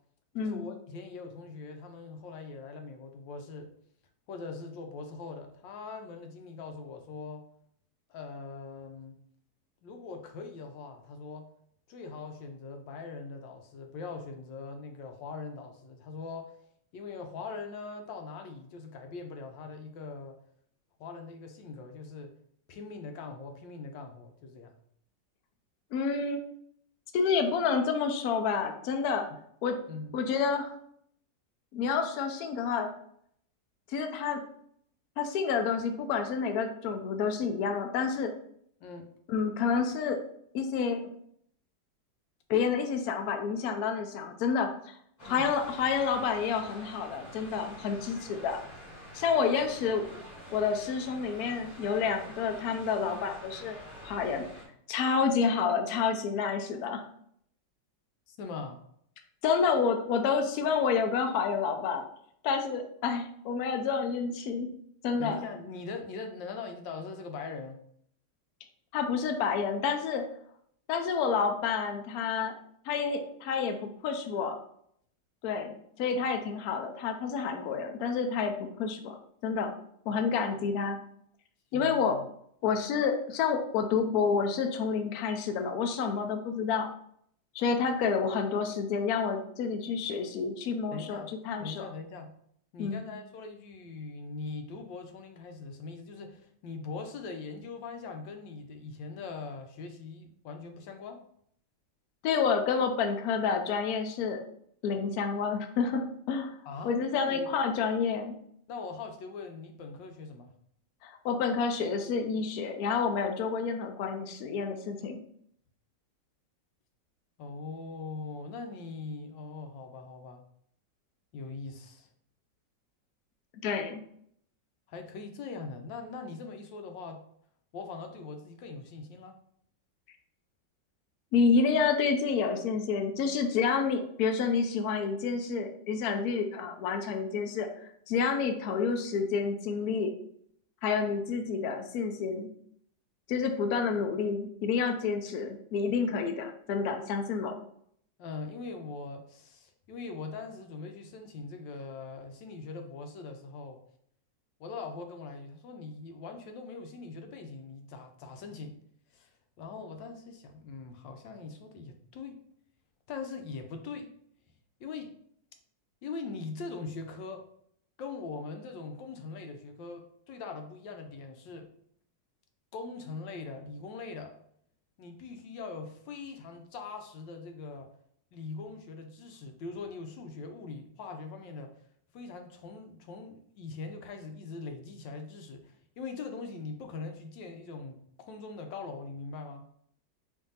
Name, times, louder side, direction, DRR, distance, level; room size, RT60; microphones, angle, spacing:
voice 1, 0.4-3.7 4.3-7.5 8.1-9.2 9.8-11.5 11.9-16.5 16.9-20.4 21.0-22.3 22.7-24.7 29.9-30.2 38.8-39.1 45.2-45.5 58.3-58.8 65.2-67.8 80.6-80.7 81.7-82.3 90.9-91.3 91.6-92.3 92.7-101.2 106.6-107.5 108.7-110.5 117.4-120.4 121.3-122.1 123.8-124.0 124.9-127.2 127.7-129.4 148.2-153.8 154.6-158.8 159.1-159.3 159.6-162.4 163.1-164.1 164.8-165.1 166.0-167.5 168.0-171.7 172.7-174.3 175.0-177.9 178.3-181.7 182.1-188.0 188.3-189.7, left 4 dB, 85° left, 5 dB, 1.4 m, -41 dB
voice 2, 25.9-26.4 27.1-29.3 29.6-29.8 30.1-30.7 31.7-32.9 33.9-34.4 35.2-38.3 39.3-40.2 40.5-41.1 42.5-48.6 49.1-50.1 50.5-53.8 54.0-54.4 54.9-57.1 59.4-62.1 62.4-64.7 65.0-65.5 68.9-70.2 70.9-72.5 72.8-74.6 75.4-79.1 79.4-79.7 80.1-81.0 81.7-82.2 82.6-86.9 87.5-91.8 92.8-93.0 102.2-104.4 104.8-106.5 106.8-108.3 111.0-115.2 123.6-124.0 131.3-137.7 138.1-140.1 140.8-142.5 143.3-147.5, left 5 dB, 70° left, 5 dB, 1.0 m, -29 dB
sound 1, 45.2-54.6, equal, 20° left, 1.6 m, -47 dB
4.8 x 2.7 x 3.9 m, 0.67 s
omnidirectional pair, 1.9 m